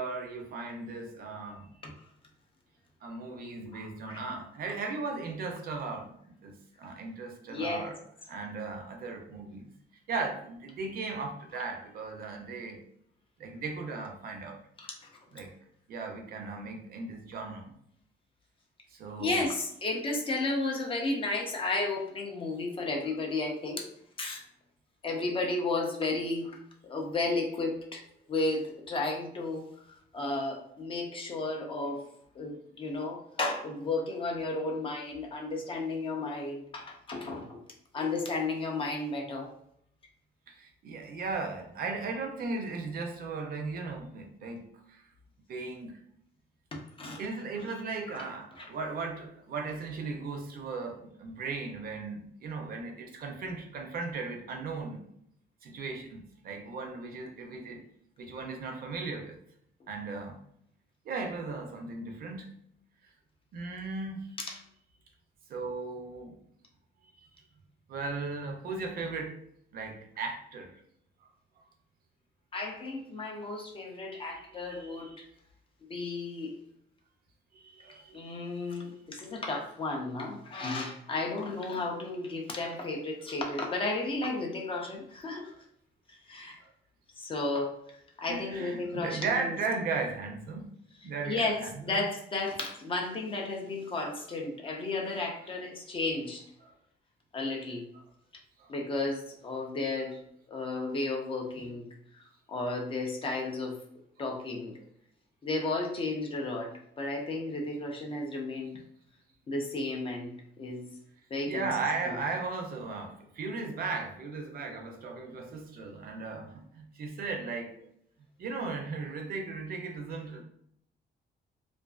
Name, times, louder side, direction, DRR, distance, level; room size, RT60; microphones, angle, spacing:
voice 1, 0.0-1.7 3.0-8.0 8.3-9.7 10.1-12.8 13.4-14.6 15.3-15.5 15.9-17.7 18.9-19.4 40.5-45.0 45.5-46.0 47.2-55.0 55.6-57.8 58.2-59.4 59.9-60.4 61.0-62.5 63.5-64.4 65.5-66.4 67.2-67.3 67.9-69.4 69.7-70.7 74.1-74.2 74.5-75.2 77.5-78.7 85.4-85.5 86.6-86.7 88.3-90.7 91.0-92.1 96.6-96.7 98.6-98.7 111.5-117.8 118.4-120.4, right 4 dB, 55° right, 3 dB, 0.5 m, -37 dB
voice 2, 3.7-4.2 7.5-7.9 14.8-15.1 19.2-23.9 24.2-24.4 25.0-28.0 28.3-32.0 32.3-37.6 37.9-39.5 46.7-47.2 48.1-48.2 48.6-48.7 64.4-64.6 72.5-75.3 75.9-76.6 78.1-85.5 86.1-86.6 87.2-87.8 88.2-89.6 91.2-96.5 97.3-97.9 98.7-100.2 100.5-101.9 102.1-103.8 104.2-104.8 105.4-108.8 109.5-110.9 111.3-111.8 112.1-112.2, left 2 dB, 30° left, 1 dB, 0.4 m, -33 dB
2.4 x 2.3 x 2.3 m, 0.71 s
cardioid pair, 145°, 19 cm